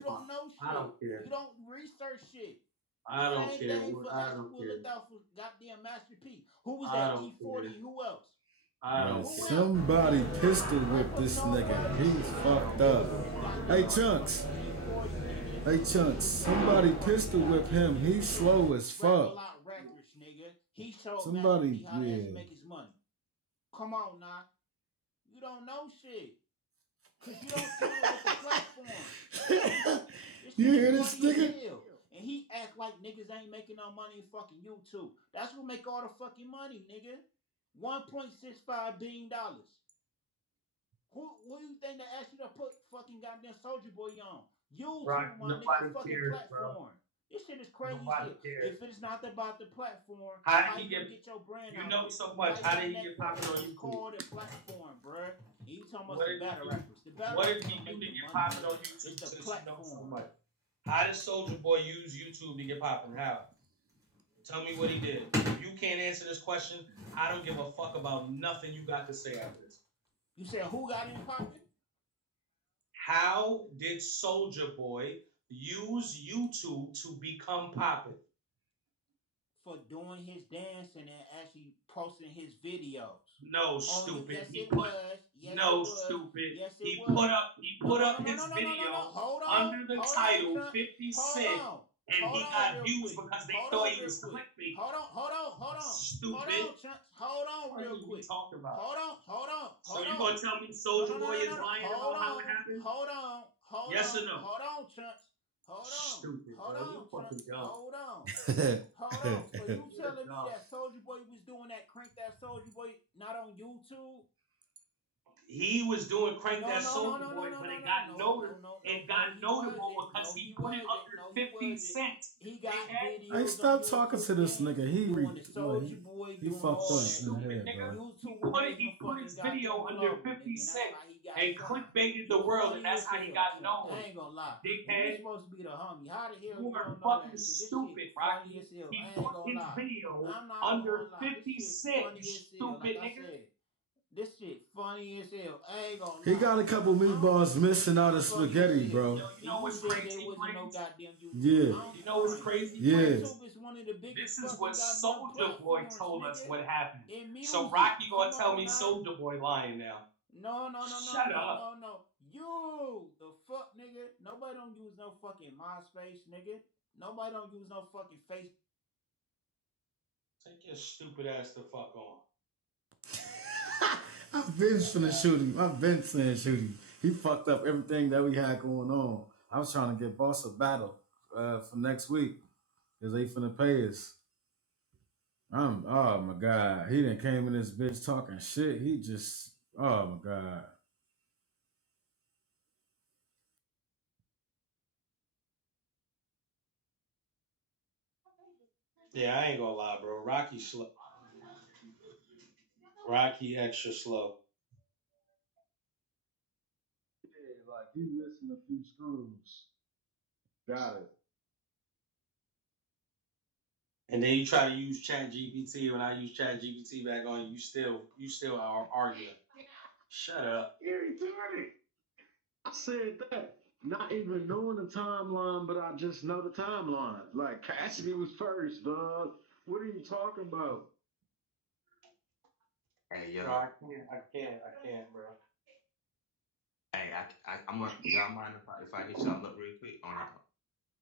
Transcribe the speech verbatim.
You don't know shit. I don't care. You don't research shit. I don't Same care. Thing for I don't care. For goddamn Master P. Who was that? E forty. Who else? I don't care. Somebody pistol whipped this nigga. He's fucked up. Hey Chunks. Hey Chunks. Somebody pistol whipped him. He's slow as fuck. Records, nigga. He showed somebody Master P how yeah. to make his money. Come on now. You don't know shit. Cause you don't deal with the platform. You hear this nigga? And he act like niggas ain't making no money in fucking YouTube. That's what make all the fucking money, nigga. one point six five billion dollars. Who who you think they asked you to put fucking goddamn Soulja Boy on? YouTube, right. my Nobody nigga, fucking cares, platform. Bro. This shit is crazy. If it's not about the platform, how, how did he get, get your brand you out? You know so much. How did he get popular on YouTube? Called a platform, bro. You talking about the battle rappers. The battle what if he do to get popular on YouTube? It's the platform. So much. How did Soulja Boy use YouTube to get popular? How? Tell me what he did. If you can't answer this question, I don't give a fuck about nothing you got to say after this. You said who got in pocket? How did Soulja Boy use YouTube to become popular? For doing his dancing and actually posting his videos. No, stupid. Yes, he it put, was. Yes, no, it was. stupid. Yes, it he was. put up he put no, up no, his no, no, video no, no, no. Hold on. under the hold title on, fifty Cent, and hold he got views quick. because they hold thought he was clickbait. Hold on, hold on, hold on. Stupid. Hold on, hold on real what quick. Talking about? Hold on, hold on. Hold so on. you gonna tell me Soulja no, no, Boy no, no, no, is lying about on, how it happened? Hold on, hold yes on. Yes or no? Hold on, Chunks. Hold on, Stupid, hold bro. on, hold on, hold on. So you telling me that Soulja Boy was doing that crank that Soulja Boy not on YouTube? He was doing crank no, that no, Soulja no, no, Boy, no, but no, it got no, notable. No, no, it got no, notable because no, he, he put it under no, fifty Cent. He got videos. Hey, stop talking to this nigga. He re Soulja Boy he fucked up. Stupid nigga. He put it. He put his video under fifty Cent and clickbaited the world, and that's how he got known. I ain't gonna lie. Dickhead. Supposed to be the homie. How the hell you are fucking stupid, right? He put his video under fifty Cent. Stupid nigga. This shit funny as hell. I ain't gonna lie. He got a couple meatballs missing out of spaghetti, bro. You know what's crazy? No goddamn yeah. You know what's crazy? Yeah. This is what Soulja Boy told us what happened. So Rocky gonna tell me Soulja Boy lying now. No, no, no, no. Shut no, up. No, no. You, the fuck, nigga. Nobody don't use no fucking MySpace, nigga. Nobody don't use no fucking Facebook. Take your stupid ass the fuck on. I've been finna shoot him. I've been saying shoot him. He fucked up everything that we had going on. I was trying to get Boss a battle uh, for next week because they finna pay us. I'm, oh my God. He done came in this bitch talking shit. He just, oh my God. Yeah, I ain't gonna lie, bro. Rocky slow. Rocky extra slow. Yeah, like he missing a few screws. Got it. And then you try to use Chat G P T. When I use Chat G P T back on, you still you still are arguing. Shut up. You're retarded. I said that. Not even knowing the timeline, but I just know the timeline. Like Cassidy was first, dog. What are you talking about? Hey, yo. No, I can't. I can't. I can't, bro. Hey, I, I, I'm gonna. Y'all mind if I, if I get y'all look real quick on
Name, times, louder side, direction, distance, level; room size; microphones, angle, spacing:
voice 1, 0.0-0.9 1.2-2.6 3.3-8.2 9.2-9.7 10.8-12.5 12.8-14.3 14.5-15.6 15.9-18.0 18.3-18.5 19.0-22.9 23.7-24.4 25.3-26.3 27.2-29.1 30.4-31.8 32.1-37.2 37.7-39.8 41.1-44.4 44.7-46.9 47.3-48.3 48.6-50.4 50.7-52.1 52.5-55.4 55.7-60.1 70.4-71.6 79.6-83.4 83.9-86.1 86.5-87.3 87.8-90.7 91.1-91.8 92.2-93.2 93.5-94.4 94.7-96.0 96.3-98.3 98.7-100.3 100.9-105.1 105.7-106.2 106.5-108.3 109.0-114.2 116.5-121.9 122.4-127.5 127.8-131.9 132.3-134.6 134.8-137.3 137.6-138.0 138.2-139.8 140.2-143.5 144.1-146.5 147.0-147.3 147.5-149.1 149.4-152.5 152.9-156.6 157.1-158.9 160.3-166.6 166.9-168.5, left 1 dB, 15° left, 0.7 m, -43 dB
voice 2, 0.6-1.2 3.1-4.8 6.8-7.7 8.8-9.6 12.3-14.0 19.8-19.9 45.0-46.7 47.8-48.7 50.4-51.1 51.7-54.0 56.1-56.8 57.3-60.2 60.9-63.4 64.4-66.8 67.1-69.7 72.9-75.2 75.5-78.2 83.4-84.9 85.4-86.6 86.8-89.1 89.5-91.6 92.1-94.7 95.8-96.6 97.7-98.8 99.8-102.8 103.9-104.4 105.8-107.7 109.9-110.5 115.5-118.5 118.8-122.1 122.7-123.1 126.8-127.9 128.2-130.9 131.3-134.0 134.6-135.2 136.5-138.6 138.9-140.3 140.6-143.3 149.2-150.7 151.9-153.3 154.2-157.0 157.4-160.0 160.8-161.6 170.5-172.2 174.8-175.3 198.4-198.5 199.1-202.5 203.0-204.3 210.8-210.9 214.1-219.3 219.7-220.7 233.4-235.3 237.8-238.3 238.8-239.4 240.1-240.4, right 4 dB, 75° right, 1.0 m, -34 dB
voice 3, 9.0-13.1 13.7-14.4 15.6-19.3 21.3-22.4 27.2-28.6 28.9-31.5 108.3-108.8 109.2-109.4 109.7-109.8 123.3-125.3 125.6-125.9 126.4-127.9 146.3-149.2 151.3-151.8 152.8-153.3 173.1-179.2 179.5-180.9 181.3-182.3 183.0-184.1 185.5-189.5 189.7-190.7 207.4-209.6 210.7-211.1 220.8-221.7 222.6-223.5 223.8-229.3 229.7-230.8, right 6 dB, 40° right, 0.5 m, -30 dB
sound 1, 9.7-18.7, right 1 dB, 45° left, 1.5 m, -36 dB
sound 2, 52.5-52.9 53.2-53.7 54.3-55.7 56.5-58.8 59.9-60.0 60.2-60.3 60.9-61.7 62.2-62.7 63.3-63.6 64.0-64.4 64.7-65.6 66.6-69.5 70.5-71.6, left 1 dB, 10° right, 1.5 m, -42 dB
voice 4, 233.1-233.6 236.9-240.4, left 5 dB, 65° left, 0.9 m, -41 dB
3.8 x 3.0 x 3.1 m
wide cardioid pair, 120°, 36 cm